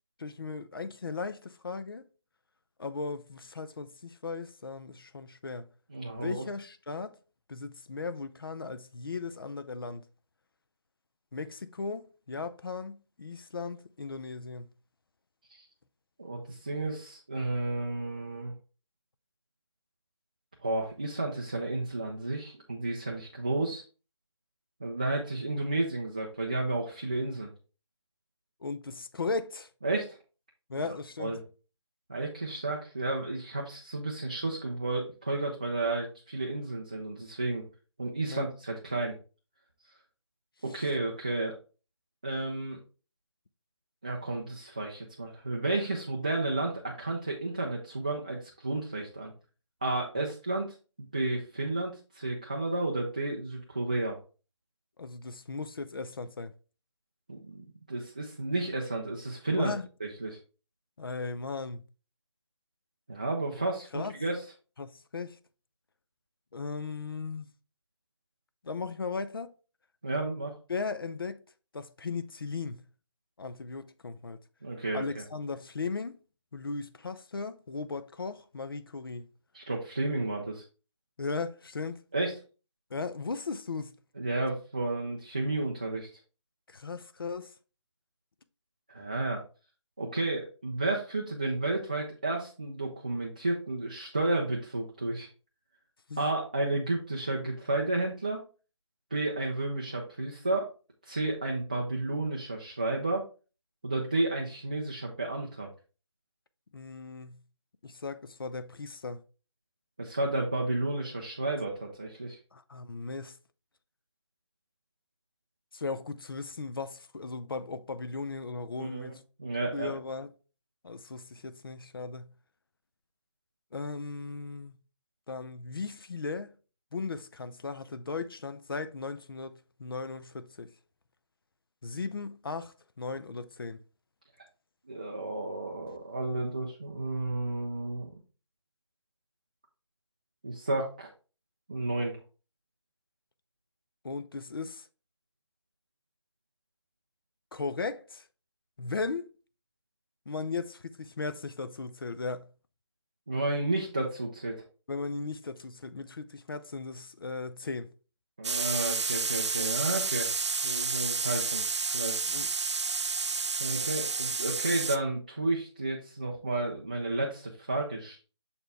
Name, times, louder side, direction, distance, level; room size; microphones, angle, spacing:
voice 1, 0.2-2.0 2.8-5.7 6.2-7.2 7.5-10.0 11.3-14.7 28.6-29.7 30.7-31.3 38.3-38.5 55.0-56.5 59.6-59.9 61.0-61.8 63.9-64.1 64.8-65.4 66.5-67.5 68.6-69.5 70.7-71.4 71.7-72.8 73.4-74.4 74.9-76.2 76.5-79.3 81.2-82.0 82.9-83.9 86.7-87.5 96.1-96.3 106.7-107.4 107.8-109.2 112.5-113.4 115.7-119.2 119.7-120.3 120.8-122.3 123.7-124.7 125.3-126.6 126.9-130.7 131.8-133.8 144.0-144.9 147.5-148.2 148.8-149.3 150.3-152.5 154.9-157.9 162.3-162.5, left 4 dB, 50° left, 0.5 m, -37 dB
voice 2, 5.9-6.4 15.5-15.7 16.2-18.5 20.6-23.8 24.8-27.5 29.8-30.2 30.7-30.9 31.2-31.4 32.1-37.6 38.0-39.2 40.6-41.6 42.2-42.8 44.0-49.3 49.8-50.7 51.1-54.2 57.3-59.7 60.0-60.4 63.1-64.4 70.0-70.5 74.6-75.2 79.5-80.6 82.1-82.3 84.2-86.1 88.9-89.4 90.0-95.3 96.2-98.4 99.1-100.7 101.0-103.2 103.8-105.7 110.0-112.4 118.8-119.9 134.9-138.1 140.4-141.1 141.7-142.2 153.3-154.6 158.4-160.3 160.6-161.6 161.9-162.2 163.6-168.2, right 2 dB, 15° right, 0.4 m, -32 dB
sound 1, 158.4-165.0, right 4 dB, 70° right, 0.6 m, -30 dB
6.7 x 4.3 x 3.4 m
figure-of-eight pair, 170°, 16 cm